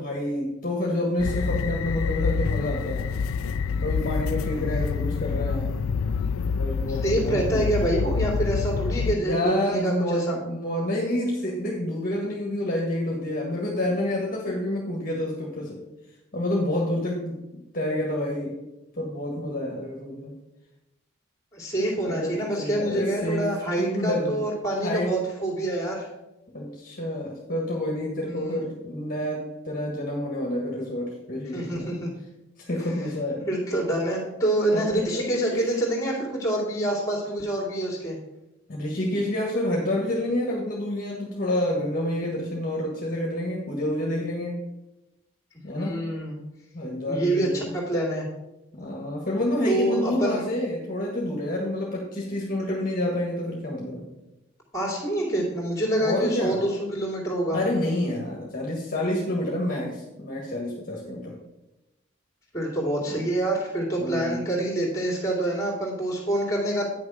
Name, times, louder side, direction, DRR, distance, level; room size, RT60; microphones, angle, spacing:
voice 1, 0.0-3.0 3.8-5.8 6.3-7.8 9.1-15.8 16.3-17.4 17.7-18.5 19.0-20.3 22.1-23.5 23.8-24.5 24.8-25.1 26.5-31.9 32.6-33.5 34.7-34.8 35.1-35.2 38.7-44.6 45.6-46.0 46.7-47.7 48.7-54.0 56.0-56.6 57.5-61.3 64.0-64.4, left 1 dB, 40° left, -2 dB, 1.5 m, -28 dB
sound 1, 1.2-9.2, left 5 dB, 90° left, 0.3 m, -27 dB
voice 2, 6.9-10.4 21.5-26.1 28.2-28.7 31.5-32.1 33.5-38.2 45.7-46.4 47.1-48.3 49.6-50.4 54.7-57.6 62.5-66.9, right 1 dB, 15° left, -2 dB, 2.6 m, -26 dB
9.2 x 6.4 x 4.9 m, 0.97 s
head